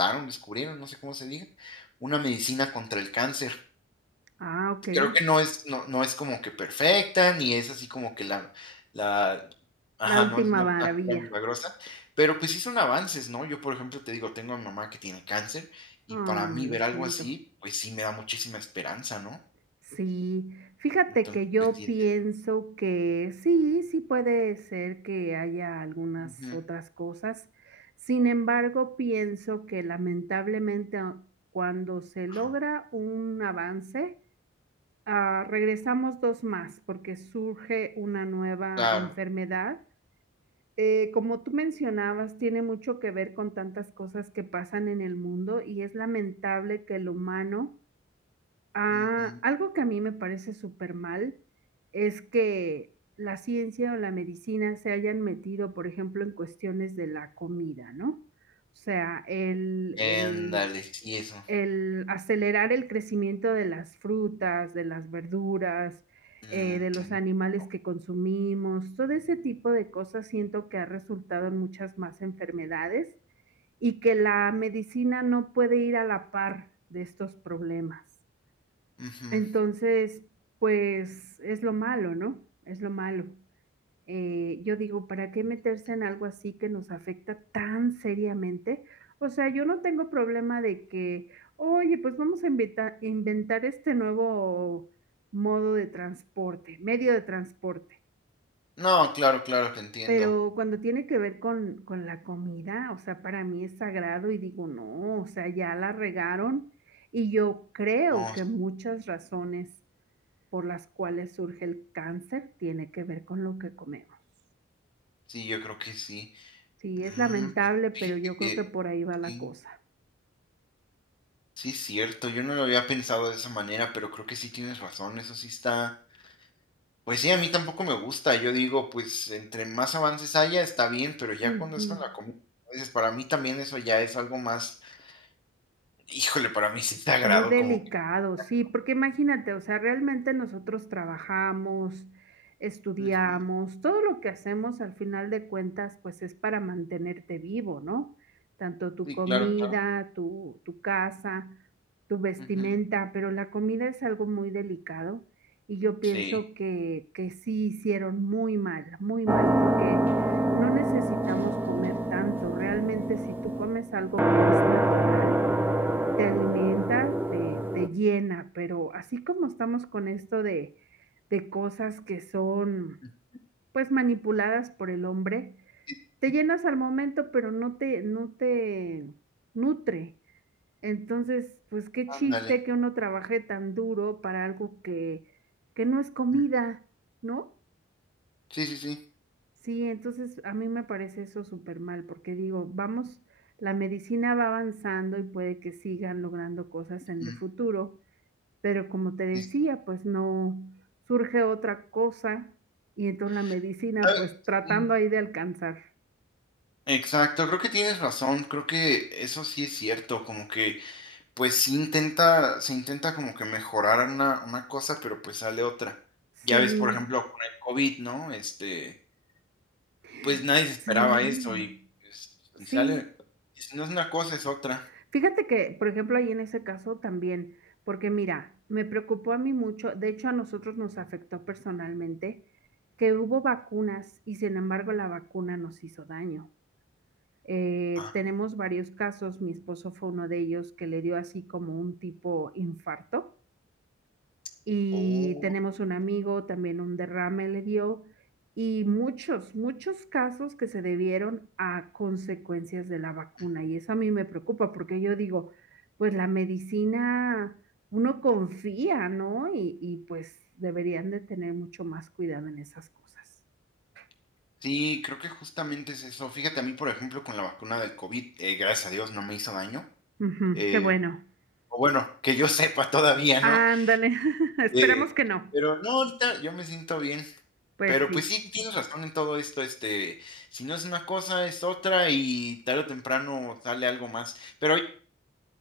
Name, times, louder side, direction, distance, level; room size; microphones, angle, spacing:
voice 1, 0.0-3.6 4.9-9.4 10.0-19.4 26.4-26.6 32.3-32.5 38.8-39.1 48.9-49.4 60.0-61.4 66.4-67.2 79.0-79.4 98.8-100.3 108.1-108.3 115.3-116.4 117.0-117.5 117.9-118.1 118.4-118.6 119.2-119.5 121.6-125.9 127.1-132.3 132.7-135.2 136.1-137.8 143.0-143.1 149.1-149.7 152.6-152.7 156.1-156.4 182.1-182.5 186.3-186.4 188.5-189.0 197.2-197.4 199.3-199.4 203.4-203.5 204.0-204.2 204.7-204.8 206.9-215.9 216.4-218.9 220.2-221.7 222.0-222.3 222.6-223.0 223.6-224.8 238.0-238.1 244.9-245.5 264.6-269.8 270.5-270.9 271.7-273.8 274.7-275.0 275.5-277.3 277.9-284.8, left 2 dB, 25° left, 1.6 m, -28 dB
voice 2, 4.4-5.1 10.0-11.3 16.1-17.3 19.9-27.4 27.7-31.2 31.5-34.1 35.1-39.8 40.8-47.7 48.7-51.4 51.9-52.9 53.2-58.2 58.9-60.6 61.5-66.0 66.5-73.1 73.8-76.6 76.9-78.0 79.3-80.2 80.6-82.4 82.7-83.4 84.1-94.9 95.3-97.8 100.1-106.7 107.1-109.7 110.5-114.0 116.8-119.8 131.4-132.0 137.2-142.1 142.6-148.1 148.6-151.6 152.1-155.2 155.7-160.0 160.5-165.4 166.2-170.7 171.3-173.0 173.7-175.5 176.2-179.1 179.5-180.1 180.8-185.2 185.8-186.8 187.2-187.5 189.6-193.1 193.6-197.9 198.6-200.8 201.1-202.5 203.0-205.8 216.5-217.0 220.0-220.4 220.9-221.6 222.7-223.0 225.1-227.6 227.9-232.4 233.0-236.5 237.4-243.3 244.7-248.0 248.6-255.5 256.0-257.5 257.9-260.3 260.6-262.7 264.0-264.1 270.2-271.2 273.4-275.5 277.8-278.2, right 4 dB, 55° right, 0.5 m, -29 dB
sound 1, 159.3-167.9, right 1 dB, 10° right, 0.6 m, -26 dB
10.0 x 8.6 x 6.5 m
head